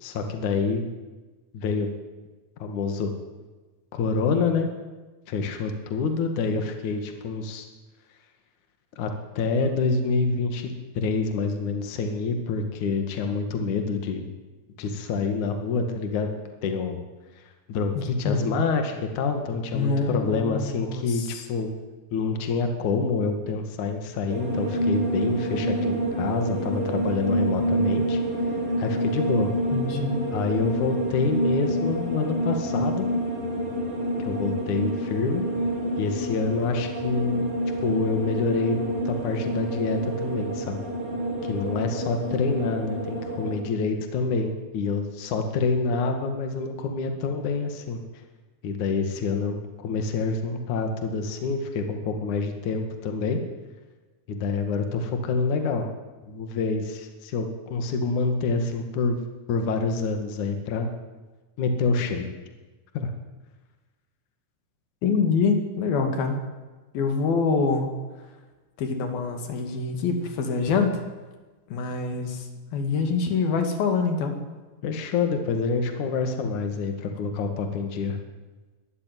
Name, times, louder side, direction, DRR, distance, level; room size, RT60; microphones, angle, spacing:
voice 1, 0.0-0.9 1.5-1.9 2.6-3.1 3.9-4.7 5.3-7.7 9.0-14.2 14.8-16.3 16.6-17.0 17.7-21.7 22.1-28.2 28.8-29.5 30.3-33.1 34.2-35.4 36.0-37.5 37.8-40.9 41.4-48.0 48.6-53.4 54.3-55.9 56.3-59.2 59.5-60.9 61.6-62.3 62.9-63.1 74.8-78.2, left 4 dB, 60° left, 5 dB, 3.3 m, -27 dB
voice 2, 18.0-18.6 19.7-21.5 29.7-30.2 65.0-66.4 66.9-67.9 68.8-71.0 71.7-74.4, left 4 dB, 85° left, 5 dB, 4.1 m, -25 dB
sound 1, 24.3-43.6, right 1 dB, 55° right, 6.6 m, -28 dB
22.0 x 14.0 x 9.4 m, 1.2 s
omnidirectional pair, 4.2 m